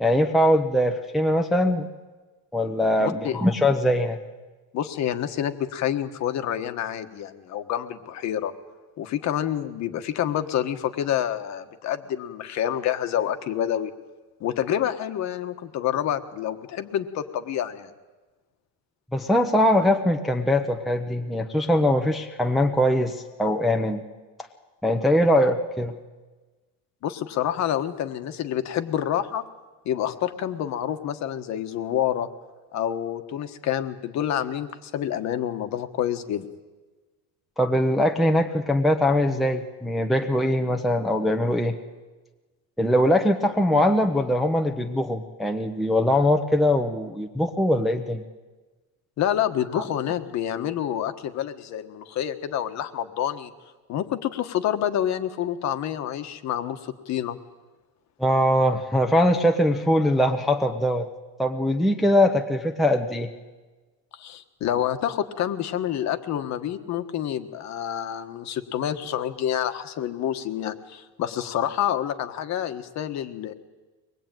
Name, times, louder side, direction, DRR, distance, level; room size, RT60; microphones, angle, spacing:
voice 1, 0.0-1.9 2.5-4.2 19.1-24.0 24.8-25.9 37.6-41.8 42.8-48.2 49.8-49.9 58.2-61.1 61.4-63.3, left 1 dB, ahead, 3 dB, 0.8 m, -22 dB
voice 2, 3.0-3.4 4.7-8.5 9.0-13.9 14.4-17.9 27.0-29.4 29.8-32.3 32.7-36.5 49.2-53.5 53.9-57.4 64.1-73.5, left 10 dB, 45° left, 9 dB, 1.5 m, -28 dB
23.5 x 20.5 x 9.2 m, 1.3 s
cardioid pair, 175°, 39 cm